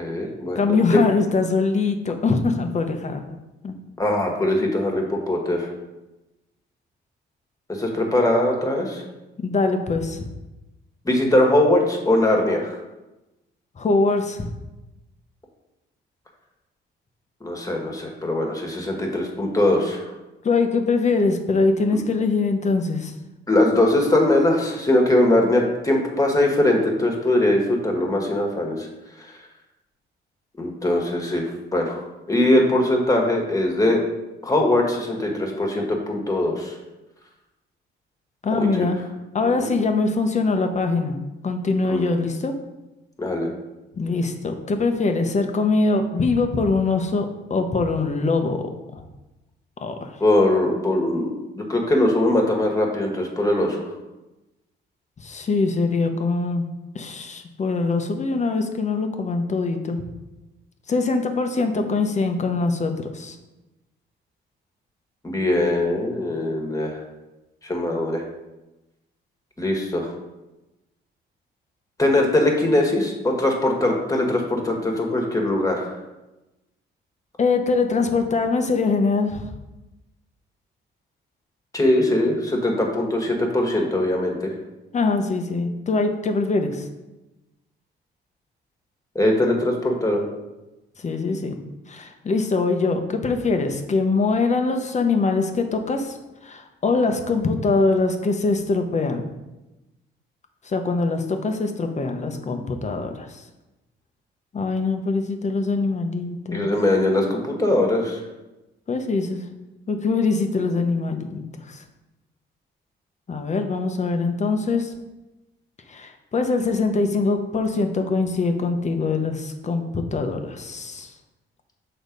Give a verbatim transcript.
Con Bueno, mi te- hermano está solito. Pobre Harry. Ah, pobrecito Harry Potter. ¿Estás preparada otra vez? Dale pues. ¿Visitar Hogwarts o Narnia? Hogwarts. No sé, no sé, pero bueno, sí, sesenta y tres punto dos. ¿Tú ahí qué prefieres? Pero ahí tienes que elegir entonces. Las dos están melas, sino que en Narnia el tiempo pasa diferente, entonces podría disfrutarlo más sin afanes. Entonces, sí, bueno. Y el porcentaje es de Hogwarts, sesenta y tres por ciento punto dos. Ah, Uy, sí. mira. Ahora sí Ujú. ya me funcionó la página. Continúo yo, Mm, ¿listo? Dale. Listo. ¿Qué prefieres? ¿Ser comido vivo por un oso o por un lobo? Ay, Por, por, yo creo que el oso me mata más rápido, entonces por el oso. sí, sería como... Sh, por el oso de una vez que no lo coman todito. Sesenta por ciento coinciden con nosotros. Bien. eh, Llamadore. Listo. ¿Tener telequinesis o transportar, teletransportarte a cualquier lugar? Eh, teletransportarme sería genial. Sí, sí, setenta punto siete por ciento obviamente. Ah, sí, sí. ¿Tú ahí qué prefieres? Eh, teletransportar. Sí, sí, sí. Listo, voy yo. ¿Qué prefieres? ¿Que mueran los animales que tocas o las computadoras que se estropean? O sea, cuando las tocas se estropean las computadoras. Ay, no, pobrecito los Y se me animalitos. dañan las computadoras. Pues sí, eso es- porque pobrecito los animalitos. A ver, vamos a ver entonces. Pues el sesenta y cinco por ciento coincide contigo de las computadoras.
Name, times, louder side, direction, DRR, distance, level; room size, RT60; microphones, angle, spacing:
voice 1, 0.0-1.0 4.0-5.7 7.7-9.0 11.1-12.8 17.4-20.1 21.9-22.0 23.5-28.9 30.6-31.5 31.7-34.0 34.4-36.8 38.5-38.9 39.4-39.7 41.8-42.2 43.2-43.5 50.2-53.8 65.2-67.0 67.6-68.2 69.6-70.1 72.0-75.9 81.7-84.5 89.2-90.3 106.5-108.2, left 1 dB, 15° left, 1 dB, 1.7 m, -21 dB
voice 2, 0.5-3.2 3.6-3.8 9.4-10.3 13.8-14.5 20.4-23.1 38.4-39.0 39.3-41.2 41.4-42.5 44.0-48.6 48.9-49.0 49.8-50.1 55.2-56.6 56.9-60.0 60.9-63.4 77.4-79.5 84.9-86.9 91.0-91.6 91.9-96.2 96.4-99.3 100.6-103.4 104.5-106.7 108.9-109.5 109.9-111.8 113.3-114.9 115.9-121.1, left 3 dB, 35° left, 5 dB, 0.9 m, -23 dB
6.4 x 4.0 x 5.3 m, 1.0 s
cardioid pair, 90°, 20 cm